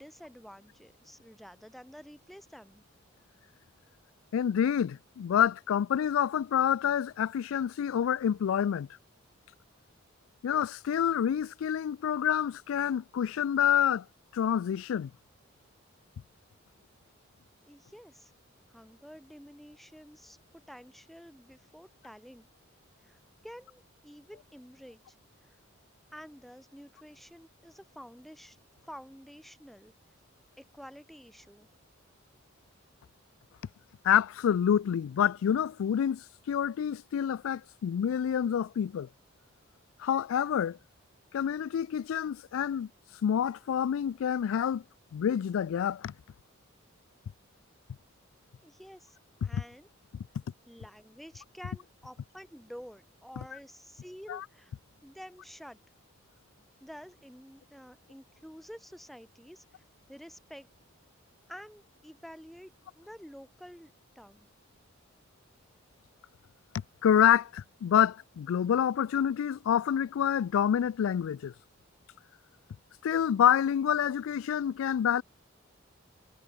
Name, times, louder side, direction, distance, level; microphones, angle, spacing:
voice 1, 0.0-2.8 17.7-18.3 18.7-22.5 23.0-25.2 25.4-25.6 26.1-28.6 28.9-29.9 30.6-31.7 48.6-49.2 49.4-49.9 50.7-54.8 55.0-55.8 56.8-60.7 61.5-64.5, equal, ahead, 0.8 m, -50 dB
voice 2, 4.3-8.9 10.4-14.0 14.3-15.1 34.0-39.1 40.0-40.8 41.3-42.9 43.2-44.8 45.1-46.1 54.3-54.4 67.0-71.5 73.0-75.2, left 9 dB, 80° left, 0.3 m, -27 dB
head